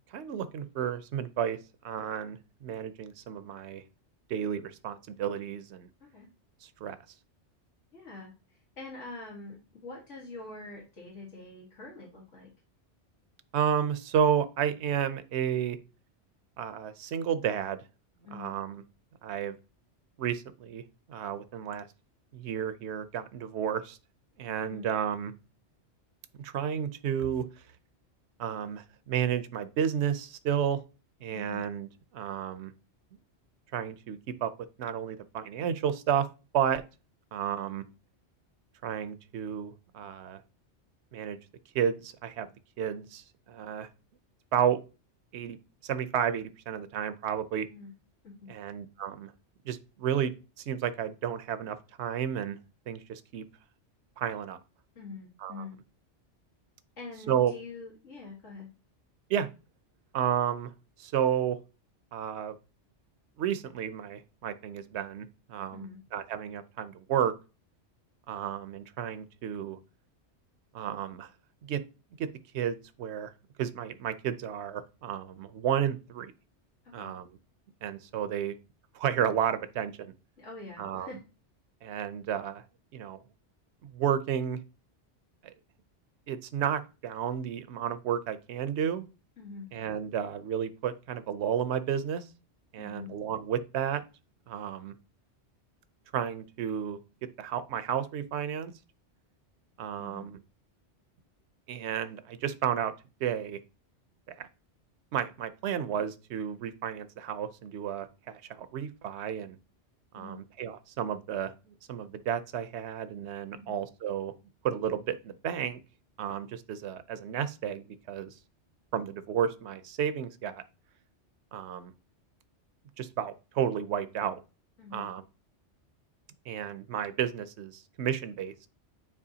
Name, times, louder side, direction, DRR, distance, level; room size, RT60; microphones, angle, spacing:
voice 1, 0.1-1.6 1.8-3.8 4.3-5.9 6.6-7.0 13.5-15.8 16.6-17.8 18.3-18.8 19.2-19.5 20.2-20.8 21.1-21.9 22.3-24.0 24.4-25.3 26.4-27.4 28.4-30.8 31.2-31.9 32.1-32.7 33.7-34.5 34.8-36.3 36.5-36.8 37.3-37.8 38.8-40.4 41.1-41.4 41.7-43.9 44.5-44.8 45.3-45.6 45.8-47.7 48.5-49.3 49.6-50.3 50.6-52.6 52.9-53.4 54.2-54.6 55.4-55.6 57.3-57.5 59.3-59.5 60.1-60.7 61.0-61.6 62.1-62.6 63.4-65.9 66.1-67.3 68.3-69.8 70.7-71.3 71.6-71.8 72.2-72.3 72.5-73.3 73.6-76.3 76.9-77.4 77.8-78.6 78.9-80.1 80.8-81.1 81.8-82.6 82.9-83.2 83.8-84.6 85.4-85.5 86.3-89.1 89.7-92.3 92.7-94.0 94.5-94.9 96.1-97.0 97.4-98.7 99.8-100.4 101.7-102.9 103.2-103.6 104.4-104.5 105.1-109.6 110.1-111.5 111.9-114.3 114.6-115.8 116.2-118.3 118.9-120.6 121.5-121.9 123.0-124.4 124.9-125.2 126.5-128.7, right 9 dB, 70° right, 12 dB, 0.9 m, -32 dB
voice 2, 7.9-12.5 18.2-18.5 24.5-24.9 31.3-31.6 47.6-47.9 48.2-48.5 55.0-55.8 57.0-58.7 65.7-66.0 76.8-77.1 80.4-81.2 89.4-89.7 92.8-93.1 100.0-100.3 110.1-110.4 113.5-113.7 124.8-125.1, left 3 dB, 90° left, -3 dB, 1.9 m, -45 dB
9.8 x 4.5 x 2.8 m, 0.32 s
omnidirectional pair, 1.2 m